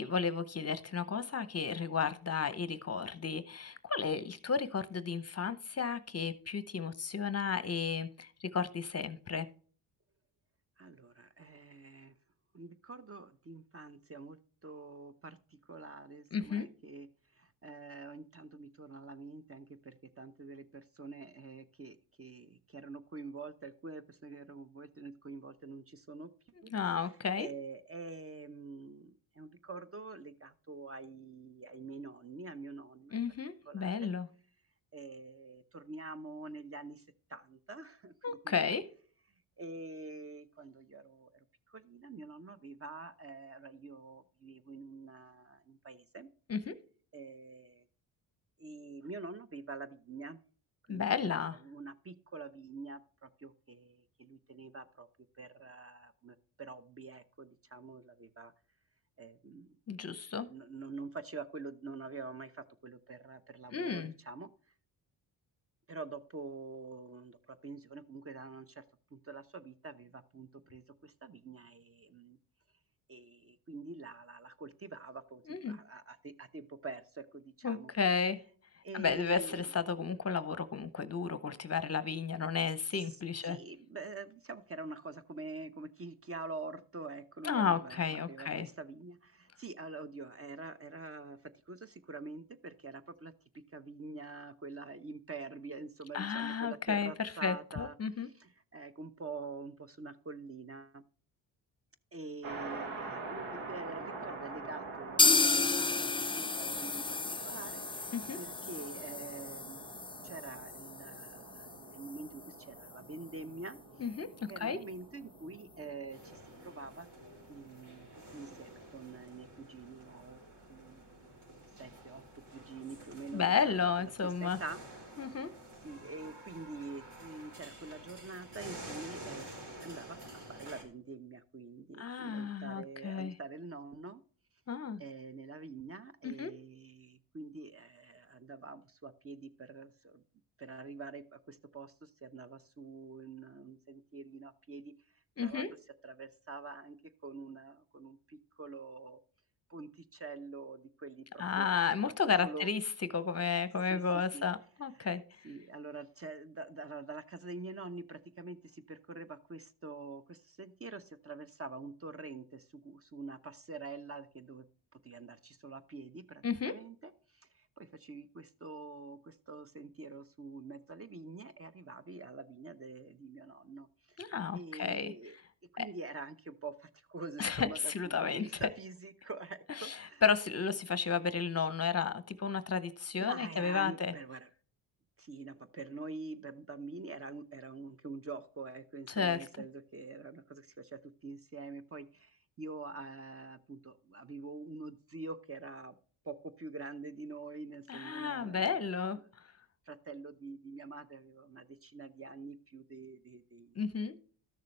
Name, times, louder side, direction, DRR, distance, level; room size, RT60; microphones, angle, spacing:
voice 1, 0.0-9.5 16.3-16.7 26.7-27.5 33.1-34.3 38.2-38.9 46.5-46.8 50.9-51.6 59.9-60.5 63.7-64.1 75.5-75.8 77.6-78.4 78.9-83.6 87.4-88.7 96.1-97.1 97.4-98.3 108.1-108.4 114.0-114.8 123.3-124.6 125.2-125.5 132.0-133.3 134.7-135.0 136.2-136.5 145.4-145.7 151.4-152.8 153.1-155.5 166.4-166.7 174.2-175.1 175.8-175.9 177.4-178.6 179.8-184.1 189.1-189.4 197.9-199.2 203.8-204.2, left 6 dB, 30° left, 15 dB, 0.7 m, -33 dB
voice 2, 10.8-12.2 12.5-15.4 15.6-17.1 17.3-26.3 26.6-27.1 27.4-33.2 33.7-34.1 34.9-38.7 39.6-46.3 47.1-47.8 48.6-50.4 50.9-55.1 55.3-58.5 59.2-59.8 60.5-64.5 65.9-68.8 69.1-72.4 73.1-77.9 78.8-79.7 83.4-93.3 93.7-97.9 98.2-101.0 102.1-109.8 110.2-113.8 114.5-117.1 117.5-120.4 120.7-121.4 121.8-122.2 122.5-124.8 125.8-129.5 129.8-134.2 135.0-140.2 140.6-144.9 145.4-145.7 146.0-147.0 147.2-149.2 149.7-151.8 152.4-152.7 153.9-154.4 154.9-155.1 155.4-164.7 164.9-174.2 174.5-175.4 175.7-180.2 183.2-184.5 185.2-195.9 196.2-198.8 199.9-203.8, right 3 dB, 30° right, 12 dB, 0.8 m, -46 dB
sound 1, 102.4-116.4, right 3 dB, 85° right, 1.8 m, -46 dB
sound 2, 105.2-112.9 113.2-113.3 113.6-113.7 114.1-114.2, left 4 dB, 10° left, 0.3 m, -33 dB
sound 3, 116.1-130.8, right 1 dB, 55° right, 3.8 m, -50 dB
13.0 x 6.6 x 3.2 m, 0.42 s
supercardioid pair, 65°, 49 cm